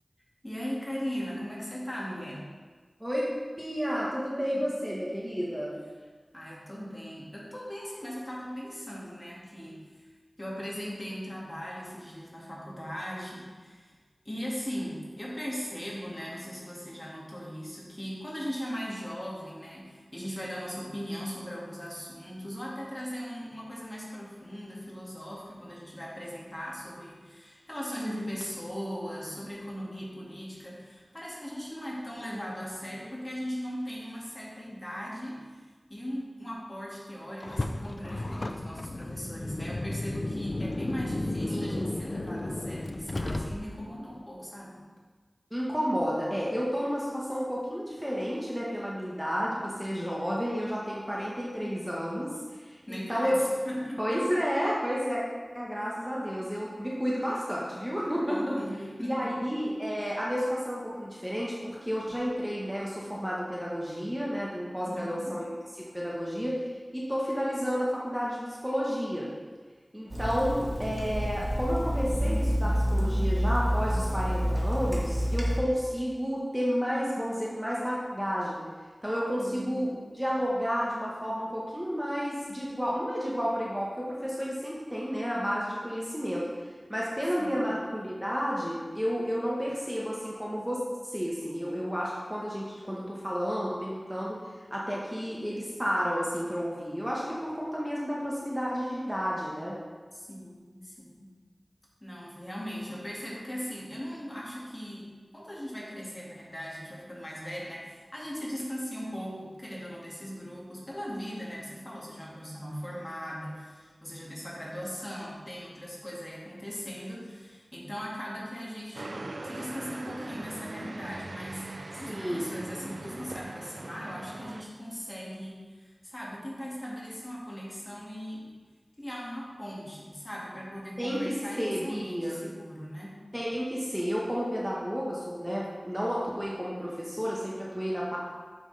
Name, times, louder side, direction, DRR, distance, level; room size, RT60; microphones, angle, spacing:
voice 1, 0.4-2.5 4.5-4.7 6.3-10.0 10.4-14.0 14.2-35.6 35.9-44.8 52.9-54.3 55.7-55.9 58.3-59.4 64.9-65.4 79.4-80.0 87.4-87.7 100.1-101.3 102.0-121.7 122.0-128.5 129.0-133.3, equal, 25° left, -5 dB, 2.2 m, -39 dB
voice 2, 3.0-3.3 3.6-5.7 41.5-41.9 45.5-53.4 54.0-55.2 55.5-58.5 59.0-65.5 65.8-66.7 66.9-69.3 69.9-78.6 79.0-79.9 80.1-86.5 86.9-94.4 94.7-99.8 122.1-122.8 131.0-132.4 133.3-138.2, equal, 5° right, -6 dB, 1.4 m, -31 dB
Car, 37.4-43.9, left 1 dB, 60° left, 0.5 m, -33 dB
Water tap faucet / Sink (filling or washing), 70.1-75.6, equal, 25° right, 1.6 m, -28 dB
sound 1, 118.9-124.6, right 2 dB, 70° right, 0.4 m, -41 dB
9.0 x 6.2 x 3.4 m, 1.4 s
wide cardioid pair, 50°, 0 cm